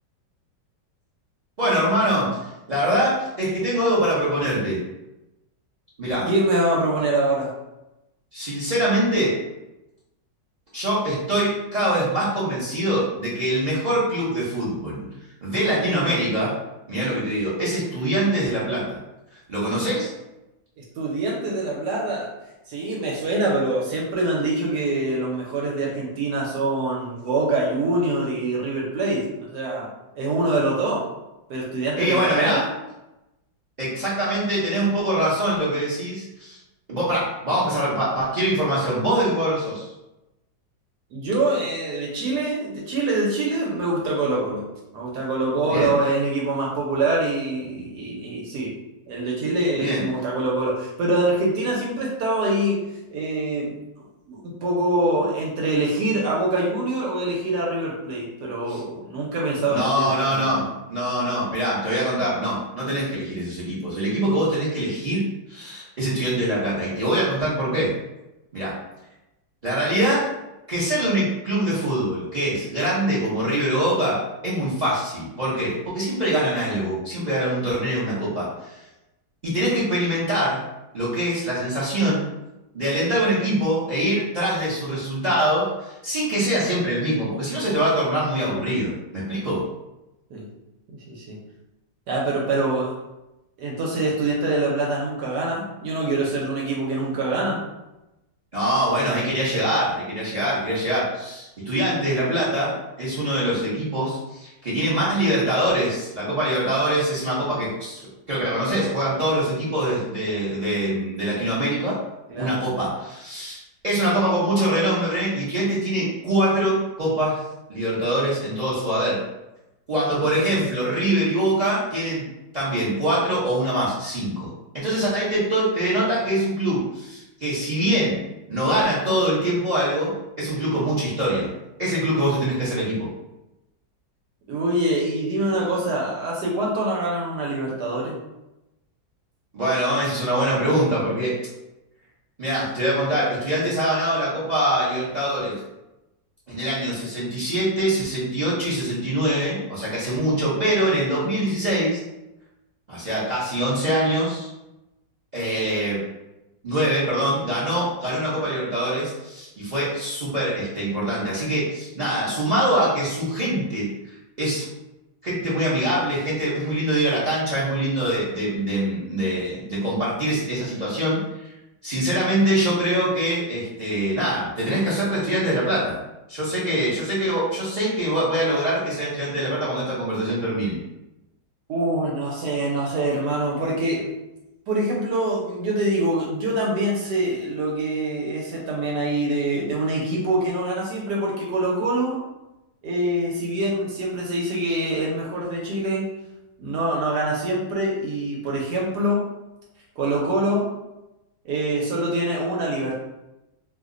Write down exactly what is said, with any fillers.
Bueno, hermano, la verdad es que tengo algo para proponerte. ¿Qué Mirá, me va a proponer ahora? sinceramente, yo estoy cada vez más convencido de que el mejor club de fútbol de Latinoamérica, mirá lo que te digo, es Estudiantes de La Plata. ¿Lo conoces? ¿Estudiantes de La Plata? Sí, me suena, pero siempre me han dicho que los mejores de Argentina son Boca Juniors y River Plate. O sea, es uno de los dos. Pero Estudiantes Eh, de La bueno, Plata. mirá, exactamente, tenés un poco de razón en lo que decís. Vos, pará, vamos a empezar, pa- pa- quiero información. ¿Vos de qué color sos? Yo, eh, de Chile, de Chile, de Chile, me gusta Colo Colo. Me gusta Colo Colo, es Bien, el equipo más popular y, y- y sí, el de Chile me bien. gusta Colo Colo. Pero de Argentina siempre he estado ahí eh, un poco entre elegir a Boca Juniors o elegir a River Plate, pero nunca he pensado en No, no, Estudiantes. no, no, no, mirá, te voy a contar, no, no tenés que elegir esos equipos. El equipo que vos tenés que elegir es Estudiantes de La Plata. Y te voy a contar por qué. Mirá, la realidad que ser un club de fútbol que es grande como River o Boca es muy fácil. ¿Por qué? Porque siempre ganan algo, siempre ganan un torneo, una copa. Y tenés que experimentar lo que es la sensación de alentar a un equipo e ir tras de su resultado sin que sea siempre el mismo, porque si no se te va a tornar muy aburrido. ¿Me explico? Sí, sí, sí. Ya, pero, pero, entonces Estudiantes de La Plata nunca ganan. Yo no quiero ser de un equipo que nunca gana. No, bueno, ahí quería llegar, ahí quería llegar, quería llegar. Estudiantes de La Plata es uno de los equipos que tiene más Libertadores. La Copa Libertadores es una copa que pues, creo que la conoces, juegan todos los equipos de, de- de- de Latinoamérica, una Ya. copa. Es una copa con mucho renombre y Estudiantes tiene cuatro copas Libertadores en todo su haber. Cuando, por ejemplo, River y Boca tienen también cuatro o una más, cinco. Entonces hasta ahí te, to- te denota que es un club que si bien no gana todo el tiempo algo, es un club con mucha historia. Es el club que vos tenés que hacer equipo. Oye, y dime una cosa, ¿hace cuánto no ganan una Libertadores? Bueno, esa es una buena pregunta porque, mira, te voy a contar, Estudiantes ha ganado la Copa Libertadores en el año sesenta y siete, sesenta y ocho y sesenta y nueve, o sea que hace mucho, pero en el dos mil dieciséis, hace casi once años, eh, nueve, perdón, ganó, ganó una Copa Libertadores y fue súper este, importante. Así que, nada, sumado a que su gente es gente muy amigable, gente, es muy lindo de ir a la cancha, es muy lindo de, de- de- de- de compartir esa situación. Sinceramente, yo creo que, este, nada, te tenés que hacer estudiante de La Plata. Yo sé que, yo sé que, yo sé que voy a lograr que sea estudiante de La Plata cuando esta conversación termine. Uh, no sé, no sé, hermano, porque, por ejemplo, yo te digo, yo también sé lo que es ser también ahí de, de un equipo que no gana siempre, porque Colo-Colo, eh, si bien siempre se dice que es el mejor de Chile, no, no gana siempre, y por ejemplo, Colo-Colo eh, solo tiene una Libertadores.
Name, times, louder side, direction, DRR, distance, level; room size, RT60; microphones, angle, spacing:
voice 1, 1.6-4.8 6.0-6.3 8.3-9.4 10.7-15.0 15.4-16.5 16.9-19.0 19.5-20.1 32.0-32.7 33.8-36.6 36.9-39.9 45.6-45.9 49.7-50.0 58.7-58.8 59.7-67.9 68.5-68.8 69.6-70.3 70.7-78.8 79.4-80.6 80.9-82.3 82.7-89.7 98.5-112.0 112.4-117.4 117.7-119.2 119.9-122.2 122.5-128.2 128.5-131.5 131.8-133.1 139.5-141.4 142.4-145.6 146.5-152.0 152.9-154.5 155.3-156.0 156.6-164.7 165.2-171.5 171.8-176.0 176.3-180.8, right 1 dB, 45° right, -8 dB, 0.5 m, -24 dB
voice 2, 6.3-7.5 20.8-22.3 22.7-29.9 30.1-31.0 31.5-32.7 41.1-44.6 44.9-48.7 49.1-52.8 53.1-53.8 54.3-60.6 78.2-78.3 90.3-90.5 90.9-91.4 92.1-92.9 93.6-97.6 112.3-112.6 120.4-120.6 134.5-138.2 155.6-155.7 181.7-184.1 184.7-192.2 192.8-196.0 196.6-199.2 200.0-200.7 201.4-202.9, right 2 dB, 70° right, -3 dB, 1.2 m, -24 dB
2.9 x 2.1 x 3.6 m, 0.95 s
omnidirectional pair, 1.9 m